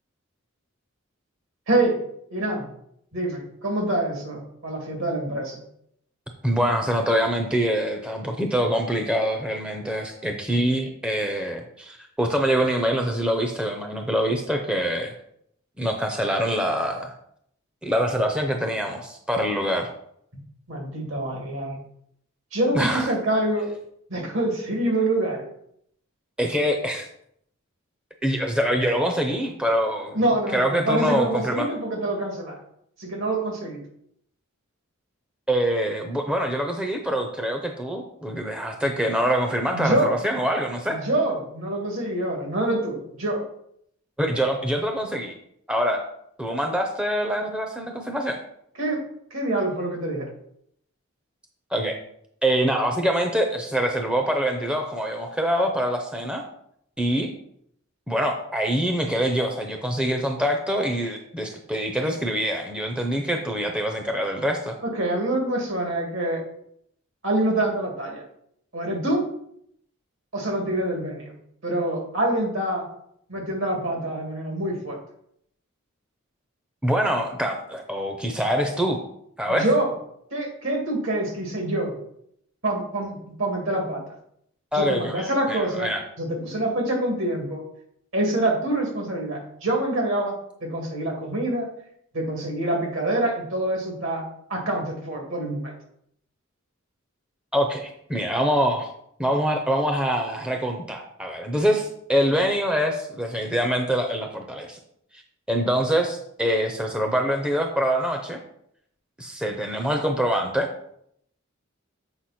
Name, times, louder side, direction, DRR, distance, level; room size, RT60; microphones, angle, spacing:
voice 1, 1.7-2.0 2.3-2.7 3.1-5.6 20.7-21.8 22.5-23.7 24.1-25.4 30.1-32.6 33.0-33.8 39.7-40.2 40.9-43.5 48.8-49.1 49.3-50.3 64.8-66.4 67.2-68.2 68.7-69.3 70.3-71.4 71.6-72.9 73.3-75.0 79.5-79.9 80.3-81.9 82.6-84.0 84.7-85.9 86.2-87.6 88.1-91.7 92.1-95.7, right 1 dB, 70° right, 0 dB, 2.5 m, -26 dB
voice 2, 6.4-15.1 15.8-17.1 17.8-19.9 22.7-23.1 26.4-27.1 28.2-30.2 30.5-31.7 35.5-41.0 44.2-45.4 45.7-46.1 46.4-48.4 51.7-52.0 52.4-56.4 57.0-57.3 58.1-64.8 76.8-79.0 79.4-79.6 84.7-86.0 97.5-98.9 99.2-104.8 105.5-108.4 109.2-110.7, equal, 5° right, 3 dB, 0.7 m, -24 dB
7.8 x 5.3 x 4.3 m, 0.71 s
head